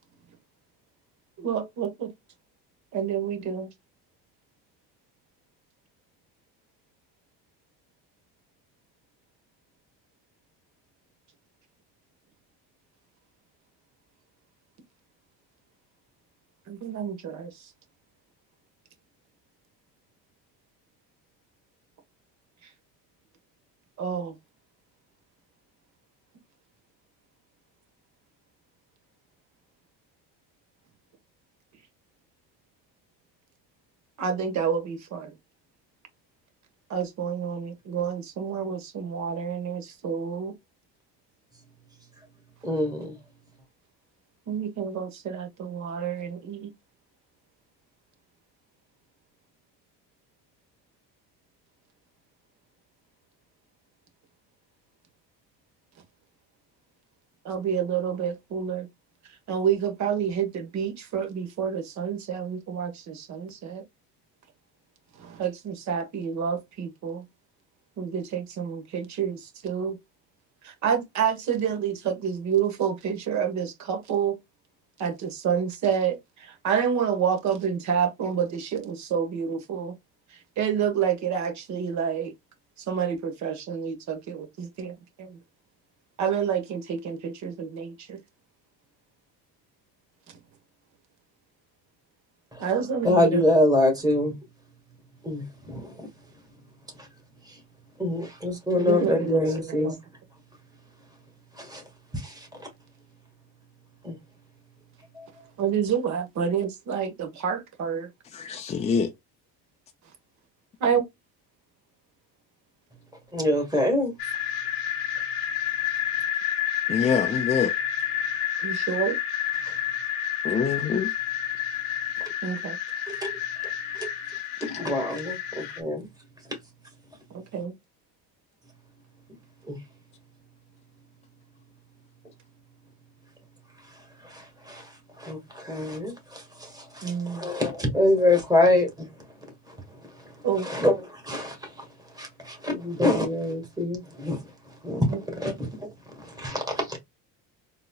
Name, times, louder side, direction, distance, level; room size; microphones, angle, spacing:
voice 1, 1.4-2.1 2.9-3.7 16.7-17.5 24.0-24.3 34.2-35.3 36.9-40.5 44.5-46.7 57.4-58.9 59.5-63.8 65.2-67.2 68.0-69.9 70.8-74.3 75.0-76.2 76.6-79.9 80.6-82.3 82.9-85.3 86.2-88.2 92.6-93.4 98.8-99.4 99.7-99.9 105.6-108.1 110.8-111.0 118.6-119.2 122.4-122.8 127.5-127.7 137.0-137.5 140.4-140.6, right 7 dB, 50° right, 1.3 m, -28 dB
voice 2, 42.6-43.2 93.0-94.3 95.2-96.1 98.0-99.9 101.6-101.8 102.1-102.7 104.0-104.2 105.2-105.3 113.3-114.1 119.6-119.7 123.1-123.3 123.9-124.1 124.6-126.1 129.7-129.8 134.2-134.9 135.2-139.1 139.7-139.8 140.5-141.9 142.2-144.4 144.8-145.9 146.1-147.0, left 1 dB, 10° right, 1.8 m, -25 dB
voice 3, 108.2-109.1 116.9-117.8 120.4-121.1 124.7-124.8, left 6 dB, 20° left, 0.4 m, -26 dB
sound 1, 114.2-125.8, left 10 dB, 85° left, 0.8 m, -29 dB
3.9 x 2.8 x 2.3 m
supercardioid pair, 105°, 36 cm